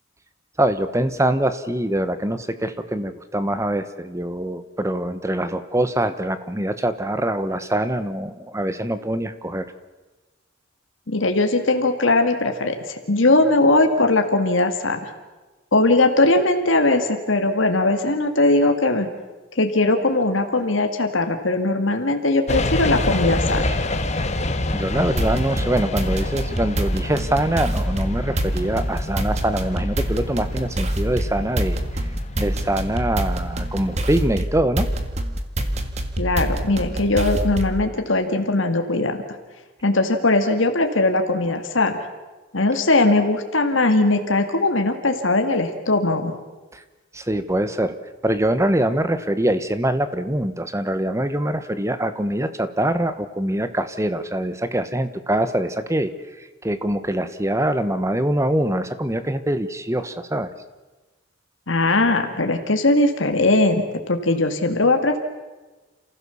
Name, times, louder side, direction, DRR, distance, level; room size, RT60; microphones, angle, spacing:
voice 1, 0.6-9.7 24.2-24.3 24.7-31.8 32.4-34.9 46.7-46.8 47.1-47.9 48.2-56.1 56.4-60.5, right 1 dB, 15° right, 11 dB, 1.1 m, -24 dB
voice 2, 11.1-15.1 15.7-19.1 19.6-23.7 36.2-39.2 39.8-42.0 42.5-46.4 61.7-65.2, left 2 dB, 85° left, 6 dB, 2.1 m, -20 dB
sound 1, 22.5-33.9, left 2 dB, 35° left, 1.5 m, -28 dB
sound 2, 25.2-37.8, right 1 dB, 35° right, 1.8 m, -26 dB
28.5 x 15.5 x 7.1 m, 1.2 s
head